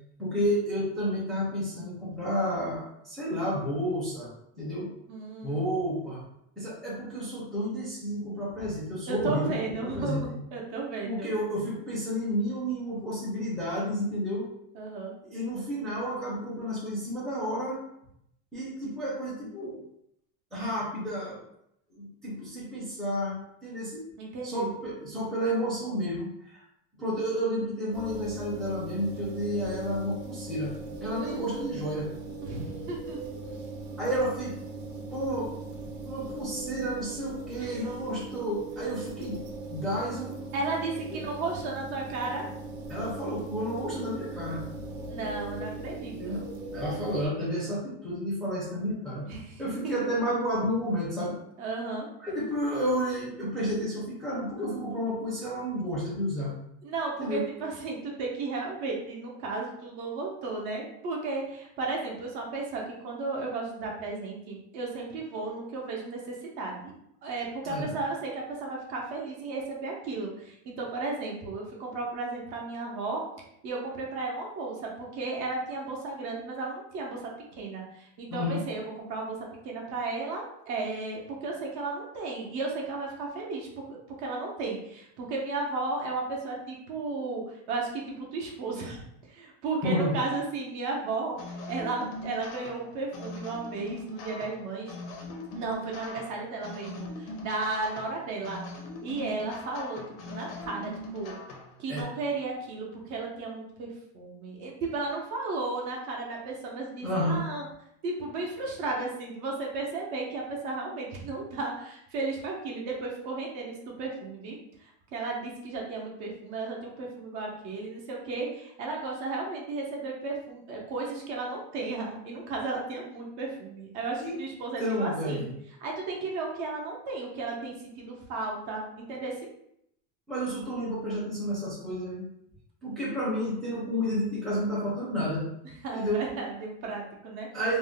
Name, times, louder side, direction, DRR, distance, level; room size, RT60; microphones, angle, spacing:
voice 1, 0.2-4.9 5.4-6.2 6.6-9.5 9.9-10.4 11.0-14.5 15.3-17.8 18.5-19.8 20.5-21.4 21.9-24.0 24.4-26.6 27.0-30.7 31.0-32.1 34.0-34.6 35.1-35.5 36.0-39.4 39.7-40.4 40.9-41.2 42.9-44.7 46.1-46.4 46.7-49.3 49.6-51.4 52.2-56.5 57.2-57.4 67.6-67.9 78.3-78.6 89.8-90.1 101.9-102.1 107.0-107.4 124.2-124.3 124.8-125.5 130.3-132.2 132.8-135.5 135.9-136.2 137.5-137.8, equal, ahead, -8 dB, 0.6 m, -31 dB
voice 2, 5.1-5.7 9.1-11.3 14.7-15.1 24.2-24.7 31.2-31.4 32.4-33.2 33.5-33.6 37.6-37.8 40.5-42.5 45.1-46.4 49.2-49.9 51.6-52.1 56.8-66.9 67.2-73.2 73.6-77.3 77.6-94.9 95.5-98.6 99.0-101.4 101.8-107.6 108.0-125.5 125.8-129.3 135.8-137.5, right 3 dB, 45° right, -1 dB, 0.7 m, -34 dB
sound 1, 27.9-47.3, right 3 dB, 90° right, 0.8 m, -39 dB
sound 2, 91.4-102.0, left 2 dB, 65° left, 0.7 m, -41 dB
2.5 x 2.1 x 3.6 m, 0.75 s
cardioid pair, 160°, 38 cm